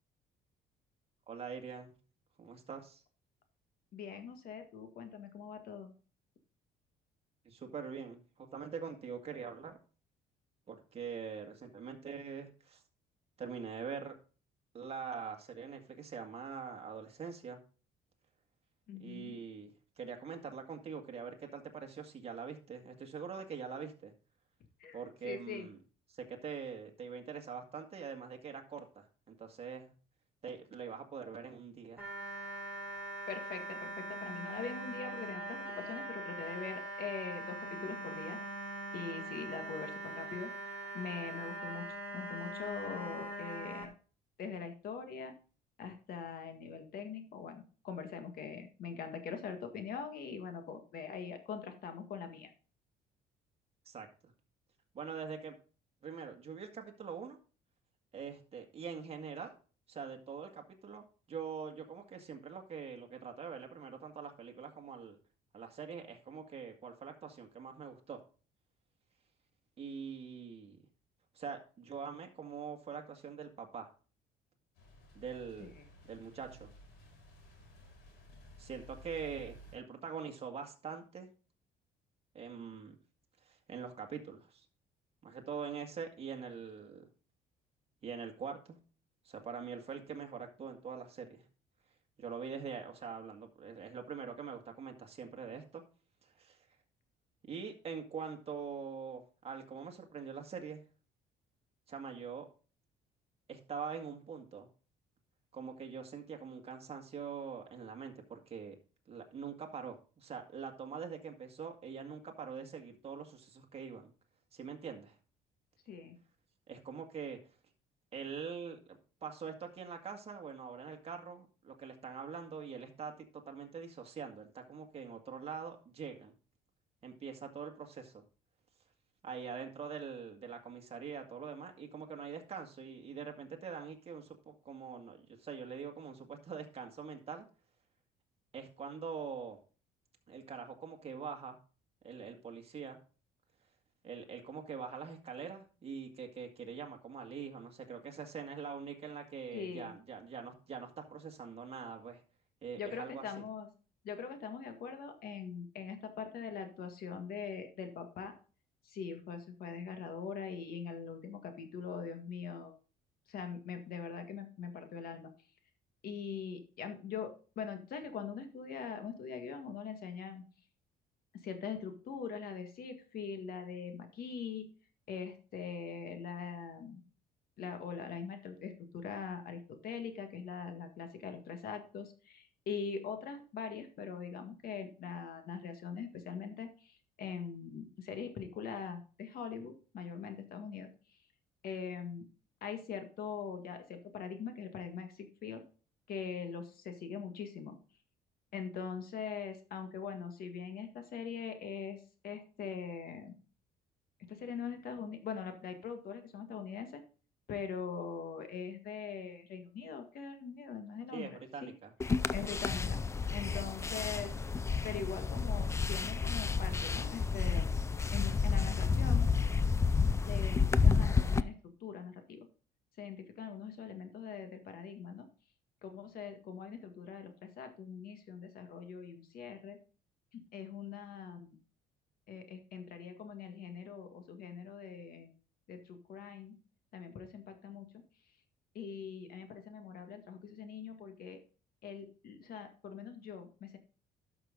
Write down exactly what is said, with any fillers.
Hola, Iria, ¿cómo estás? Bien, no sé, tú cuéntame cómo va todo. Súper bien. Justamente contigo quería hablar porque recientemente terminé de ver la serie de Netflix que se llama Adolescencia Ujú. y quería comentarla contigo, quería ver qué tal te pareció, si ya la viste. Estoy seguro de que ya la viste porque Sí, sí. mm, sé que te, te iba a interesar bastante y además de que era corta, entonces te, lo ibas a poder ver en un día. Perfecta, perfecta. Para mí no la vi en un día porque tenía otras ocupaciones, pero traté de ver eh, dos capítulos por día y sí, la pude ver súper rápido. Me, me gustó mucho, me gustó mucho eh, desde la historia hasta el nivel técnico. Bueno, conversemos que me encanta. Quiero saber tu opinión y bueno, co- ve, ahí contrastamos con la mía. Exacto. Bueno, desde que, primero, yo vi el capítulo uno. Este, y en general, o sea, de todo el capítulo, yo, yo como que siempre lo que, lo que trato de verle primero tanto a las películas como al- a las series es como que cuál fue la actuación que más me gustó. Y, o sea, yo amé cómo fue la actuación del papá, del, Sí. del muchacho. Siento que él protagonizó bastante en, en los capítulos. Más que todo en ese y en el, y en el cuarto. O sea, para mí él fue el que mejor actuó en toda la serie. Yo lo vi desde, o sea, hablando, es es lo primero que me gusta comentar siempre de esto. Y en cuanto al cómo me sorprendió la serie, chama, yo estaba en un punto como que yo sentía como un cansancio en la mente porque la- nunca paró. O sea, la toma desde que empezó, ella nunca paró de seguir todos los sucesos que iban. ¿Sí me entiendes? Sí. Es como que él pasó esto aquí en la casa, bueno, ahora en el carro, lo que le están hablando y él está ti- totalmente disociando, él está como que en otro lado, llegan, empieza todo el proceso, ahí adentro del- de la comisaría, todo lo demás, y como que no hay descanso, y, y de repente te dan y que un supo, como, no, yo sé, yo le digo como un supuesto descanso mental, es cuando el carajo como que baja, el, el policía. Él, él como que baja las escaleras y que, que quiere llamar como al hijo, no sé, creo que esa escena es la única en la que ya, Sí. ya, ya no, ya no estás procesando nada, pues eh, Yo es creo que algo así. estamos, yo creo que estamos de acuerdo en, en esta parte de la actuación de, del papá. Sí, fue, se fue desgarradora y, en el último capítulo, Dios mío, o sea, me- de verdad que me, me partió el alma. Y ya- yo, bueno, sabes que cuando uno estudia, uno estudia guión, uno le enseñan ciertas estructuras, la de Ziegfeld, la de McKee, este, la, la, o la, la misma estru- estructura aristotélica, que es la, la clásica de los tres actos, y otras varias, pero digamos que la- las reacciones, especialmente en series y películas de Hollywood, mayormente Estados Unidos, eh, hay cierto, ya, cierto paradigma, que es el paradigma de Ziegfeld, que los, se sigue muchísimo. Entonces, aunque bueno, si bien esta serie es, este, esta serie no es de Estados Unidos, bueno, la- hay productores que son estadounidenses, pero es de Reino Unido, ¿qué es de Reino Unido? No es de Sí, es Londres, sí, británica. es británica. Entonces, pero igual como tiene como parte, ¿no? Este, en, en la narración se identifican algunas en la estructura narrativa, se identifican algunos de esos elementos de- del paradigma, ¿no? Cómo, se, cómo hay una estructura de los tres actos, un inicio, un desarrollo y un cierre. Es una, eh, es- entraría como en el género o subgénero de, de True Crime, también por eso impacta mucho. Y a mí me parece memorable el trabajo que hizo ese niño porque él, o sea, por lo menos yo me sentí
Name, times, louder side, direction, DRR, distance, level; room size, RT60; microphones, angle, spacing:
voice 1, 1.3-1.9 2.4-3.0 7.5-9.8 10.7-12.8 13.4-14.2 14.7-17.6 19.0-24.1 24.9-25.8 26.1-29.9 30.4-32.0 53.9-54.1 54.9-55.6 56.0-57.4 58.1-59.5 59.9-65.2 65.5-68.2 69.8-70.8 71.3-73.9 75.1-75.8 76.1-76.7 78.6-81.3 82.3-83.0 83.5-84.7 85.2-87.1 88.0-88.8 89.2-91.4 92.2-95.8 96.2-96.6 97.4-100.8 101.9-102.5 103.5-104.7 105.5-108.8 109.1-114.1 114.5-115.2 116.7-117.4 118.1-126.3 127.0-128.2 129.2-137.5 138.5-139.6 140.3-141.6 142.0-143.0 144.0-152.2 152.6-153.4 211.1-211.9 212.4-212.8, right 6 dB, 35° right, 3 dB, 1.8 m, -44 dB
voice 2, 3.9-5.9 18.9-19.4 24.8-25.7 33.3-38.4 38.9-40.5 40.9-41.9 42.1-43.9 44.4-45.4 45.8-52.5 75.6-75.8 115.9-116.2 149.5-149.9 152.8-153.7 154.0-158.3 158.8-162.7 163.3-165.3 166.0-170.4 171.3-174.7 175.1-177.0 177.6-191.2 191.6-192.3 192.6-195.6 196.1-197.8 198.5-203.3 204.2-207.0 207.5-211.7 212.3-213.0 213.3-214.4 214.8-217.7 218.1-219.3 220.3-222.5 223.0-225.3 225.8-229.8 230.3-231.6 232.3-235.3 235.7-236.6 236.9-238.0 238.8-241.4 241.8-243.8, left 6 dB, 60° left, 7 dB, 1.8 m, -42 dB
sound 1, 32.0-43.8, right 2 dB, 5° right, 5.0 m, -42 dB
sound 2, 74.7-79.8, equal, 85° left, 4.8 m, -56 dB
sound 3, 212.0-221.4, left 5 dB, 15° left, 0.4 m, -30 dB
12.0 x 6.1 x 3.8 m, 0.38 s
cardioid pair, 110°, 17 cm